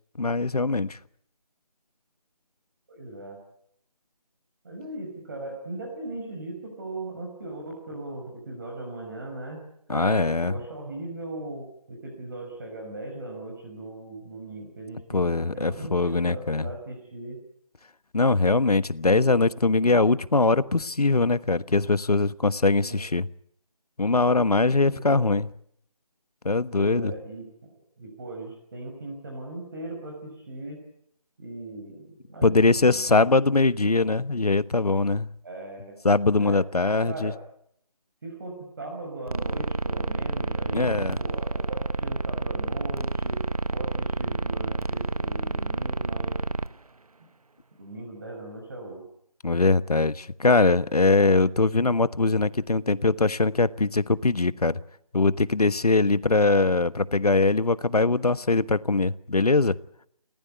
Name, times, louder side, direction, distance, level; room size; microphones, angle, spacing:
voice 1, 0.2-1.0 9.9-10.5 15.1-16.7 18.1-23.3 24.0-25.5 26.4-27.1 32.4-35.3 36.0-37.3 40.7-41.2 49.4-54.8 55.1-59.8, left 3 dB, 80° left, 1.3 m, -22 dB
voice 2, 2.9-3.4 4.6-9.6 9.9-17.4 19.0-19.3 22.9-23.0 24.9-25.3 26.7-27.7 28.0-30.8 31.4-33.6 35.4-36.0 36.3-36.6 37.0-37.4 38.2-43.4 43.7-46.4 47.8-49.0, right 2 dB, 35° right, 5.5 m, -38 dB
sound 1, 39.3-46.7, right 3 dB, 70° right, 1.1 m, -29 dB
29.0 x 14.5 x 9.7 m
figure-of-eight pair, 170°, 19 cm